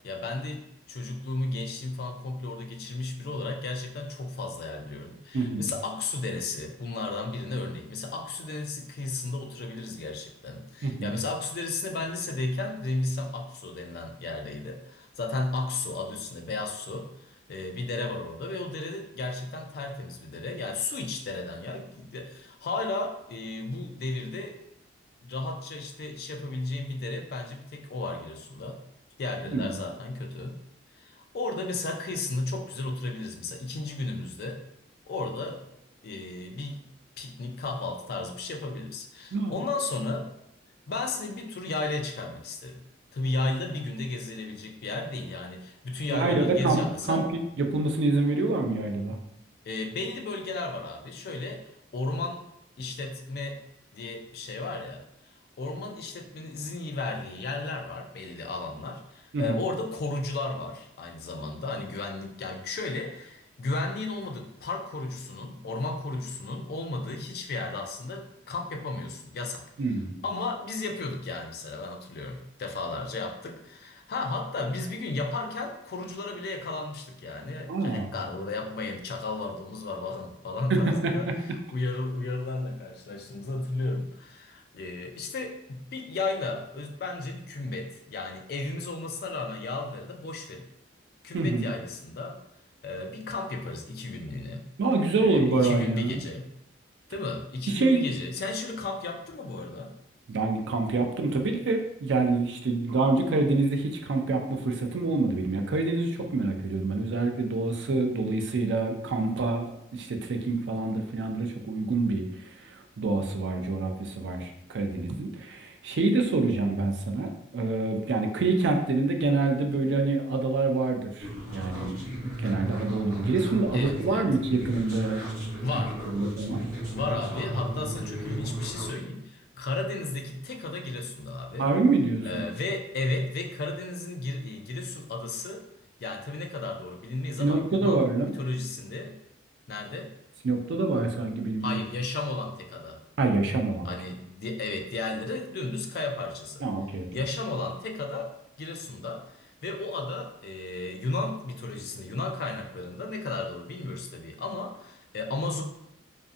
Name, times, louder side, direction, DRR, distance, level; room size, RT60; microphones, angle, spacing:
voice 1, 0.0-24.6 25.2-28.8 29.2-30.5 31.0-34.6 35.1-35.7 36.0-36.8 37.2-40.3 40.9-42.8 43.1-47.2 49.6-51.6 51.9-52.4 52.8-53.6 53.9-55.0 55.6-69.6 70.2-81.3 81.7-90.7 91.2-92.4 92.8-94.7 95.2-96.5 97.1-99.9 123.7-124.3 125.6-126.0 126.9-131.7 132.2-135.7 136.0-139.2 139.7-140.1 141.6-143.0 143.8-146.7 147.1-148.3 148.6-155.6, left 3 dB, 55° left, 3 dB, 0.3 m, -34 dB
voice 2, 5.3-5.7 10.8-11.2 29.5-29.8 39.3-39.6 46.1-49.2 59.3-59.6 69.8-70.2 77.7-78.1 80.7-81.3 91.3-91.7 94.8-96.2 97.7-98.1 100.3-112.3 112.6-122.0 122.4-125.4 126.1-126.6 131.6-132.5 137.4-138.3 140.4-141.8 143.2-143.9 146.6-147.1, right 3 dB, 70° right, 4 dB, 0.4 m, -26 dB
sound 1, 121.2-128.9, right 1 dB, 20° right, 1.2 m, -35 dB
2.5 x 2.5 x 2.4 m, 0.80 s
head